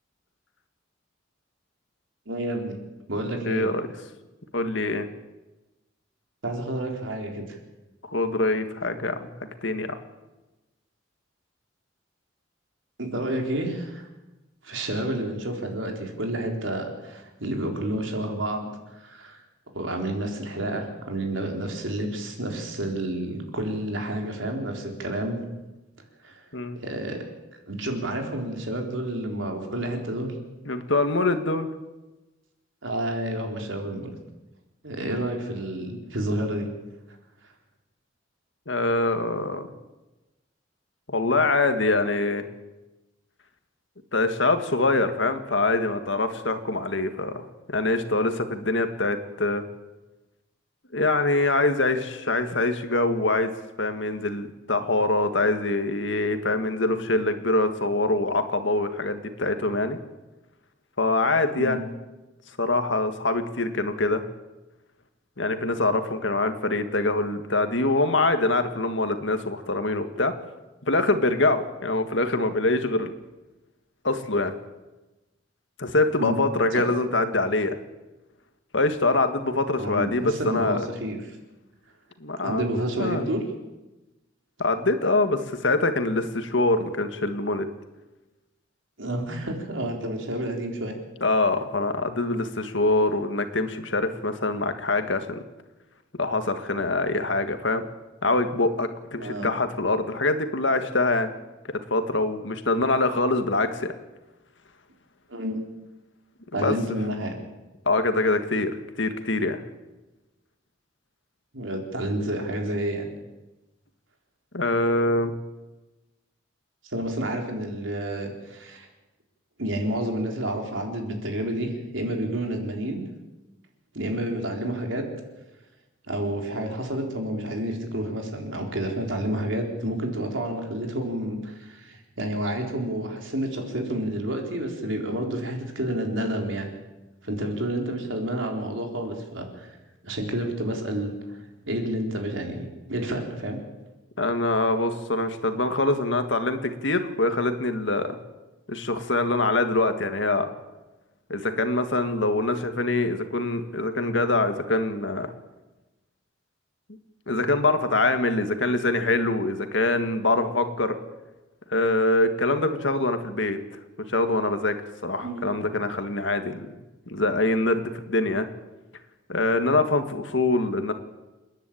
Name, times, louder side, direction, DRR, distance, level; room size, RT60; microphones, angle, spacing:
voice 1, 2.3-2.8 3.1-3.7 6.4-7.4 13.0-14.1 14.6-18.7 19.0-19.4 19.7-25.4 26.2-26.4 26.8-27.3 27.7-30.3 32.8-34.1 34.8-36.7 61.5-61.8 76.2-76.4 76.7-76.8 79.8-81.2 82.4-83.4 89.0-90.9 99.2-99.5 105.3-105.6 106.5-107.4 111.5-113.1 116.8-118.9 119.6-123.0 123.9-125.0 126.1-136.7 137.2-139.7 140.0-141.1 141.7-143.6 165.2-165.4, right 1 dB, 80° right, 2 dB, 4.0 m, -29 dB
voice 2, 3.4-3.8 4.5-5.1 8.1-9.3 9.6-10.0 26.5-26.8 30.7-31.7 38.7-39.7 41.1-42.4 44.1-49.6 50.9-53.5 53.8-60.0 61.0-61.8 62.6-64.2 65.4-70.3 70.8-73.1 74.0-74.5 75.8-77.8 78.7-80.8 82.2-83.3 84.6-87.7 91.2-95.4 96.2-97.8 98.2-101.3 101.9-103.9 106.5-106.7 107.9-109.6 114.5-115.3 144.2-148.2 148.7-150.5 151.3-155.3 157.3-161.0 161.7-163.8 164.1-164.7 165.0-166.7 167.1-168.5 169.3-170.9, left 2 dB, 70° left, 8 dB, 1.9 m, -24 dB
28.5 x 10.5 x 8.7 m, 1.1 s
head